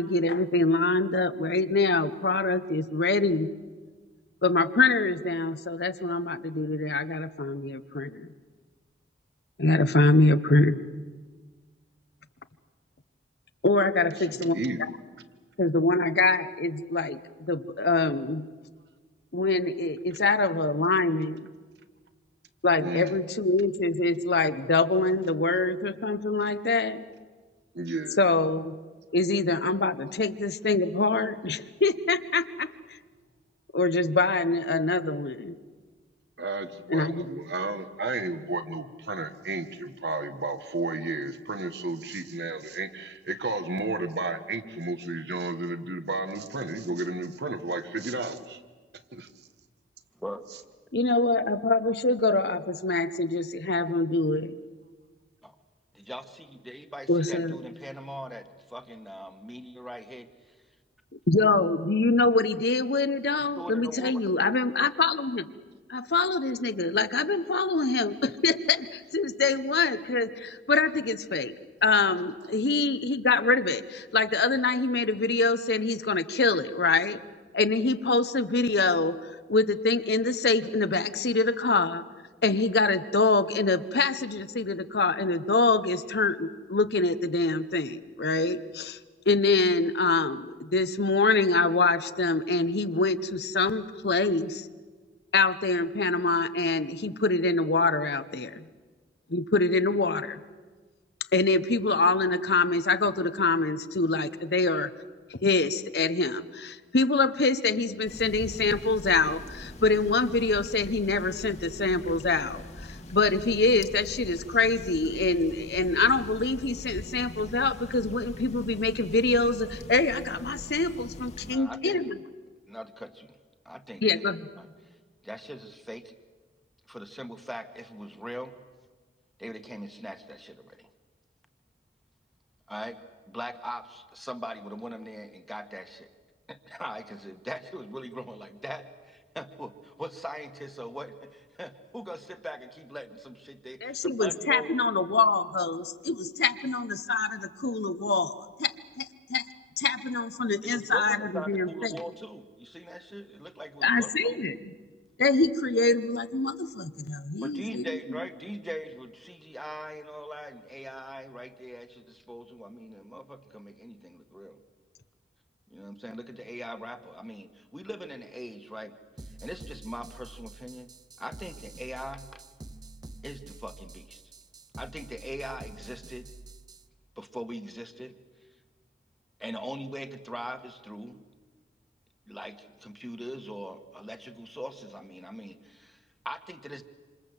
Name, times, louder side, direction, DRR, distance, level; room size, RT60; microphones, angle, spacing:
voice 1, 0.0-3.5 4.4-8.3 9.6-10.8 13.6-14.6 15.6-18.5 19.3-21.4 22.6-27.1 28.2-28.8 29.1-32.7 33.7-35.5 36.9-37.3 50.9-54.6 57.1-57.6 61.1-65.5 65.9-71.5 71.8-77.2 77.5-79.2 79.5-82.0 82.4-89.0 89.3-94.6 95.3-98.6 99.3-100.4 101.3-104.9 105.3-112.6 112.9-122.2 124.0-124.4 143.8-148.3 148.6-149.4 149.8-151.9 153.8-154.6 155.2-157.9, left 3 dB, 70° left, 12 dB, 1.0 m, -25 dB
voice 2, 14.3-14.8 22.8-23.2 27.7-28.3 36.4-48.6 49.1-49.3, right 2 dB, 75° right, 9 dB, 1.6 m, -32 dB
voice 3, 55.9-60.6 63.4-64.3 121.4-122.0 122.7-123.4 123.6-124.3 124.6-124.9 125.2-126.1 126.9-128.6 129.4-130.9 132.7-133.0 133.3-136.1 136.5-144.8 150.6-154.4 157.4-164.6 165.7-169.0 169.4-170.9 171.2-172.4 173.2-174.2 174.8-176.3 177.2-178.2 179.4-181.2 182.3-186.8, equal, ahead, 7 dB, 1.4 m, -41 dB
sound 1, 108.0-121.6, left 1 dB, 40° left, 1.6 m, -43 dB
sound 2, 169.2-176.9, right 2 dB, 25° right, 0.8 m, -47 dB
27.0 x 27.0 x 8.1 m, 1.4 s
head